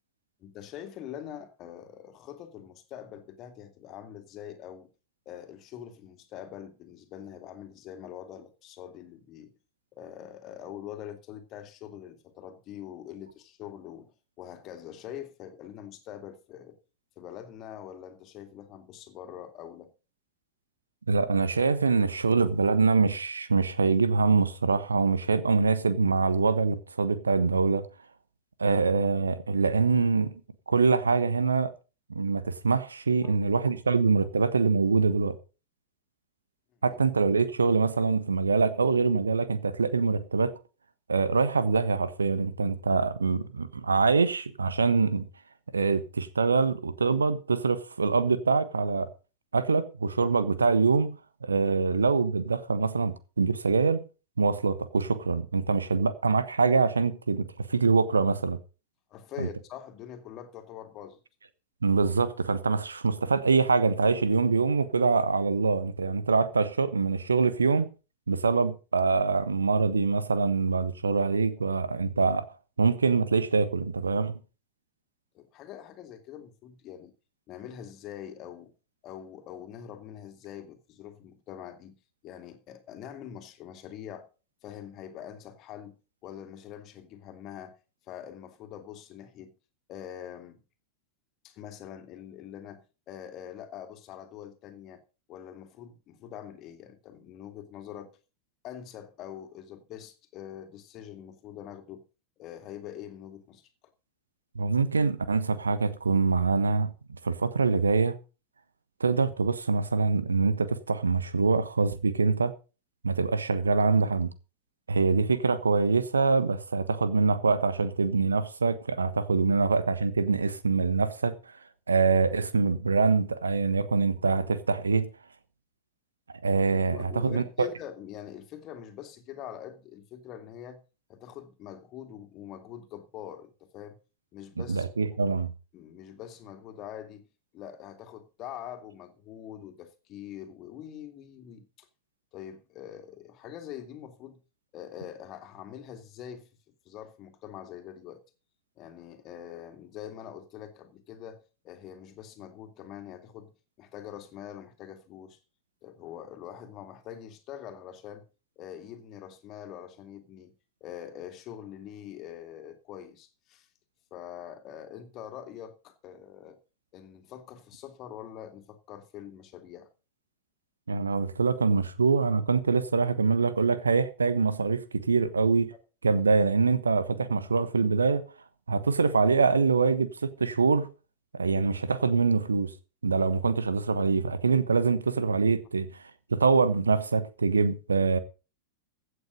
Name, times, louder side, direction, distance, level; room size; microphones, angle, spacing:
voice 1, 0.4-4.9 5.3-9.5 9.9-16.8 17.2-19.9 33.2-33.4 36.8-37.0 59.1-61.2 75.3-77.1 77.5-78.7 79.0-82.0 82.2-84.3 84.6-85.9 86.2-87.8 88.1-89.5 89.9-90.6 91.4-95.0 95.3-98.1 98.6-102.0 102.4-103.7 126.9-130.8 131.1-134.0 134.3-135.2 135.7-137.2 137.5-141.9 142.3-144.4 144.7-146.5 146.9-148.2 148.8-153.5 153.8-155.4 155.8-158.2 158.6-160.5 160.8-163.7 164.1-166.6 166.9-169.9, left 10 dB, 35° left, 2.4 m, -44 dB
voice 2, 21.1-27.8 28.6-30.3 30.7-31.7 32.1-35.4 36.8-40.5 41.1-45.3 45.7-49.1 49.5-54.0 54.4-58.6 59.4-59.5 61.8-67.9 68.3-72.4 72.8-74.4 104.5-106.9 107.2-108.2 109.0-112.5 113.0-114.3 114.9-121.3 121.9-125.1 126.4-127.7 134.7-135.5 170.9-175.7 176.0-178.2 178.7-180.9 181.3-182.7 183.0-185.9 186.3-188.2, right 4 dB, 75° right, 1.2 m, -24 dB
15.5 x 8.2 x 5.2 m
figure-of-eight pair, 90°, 0 cm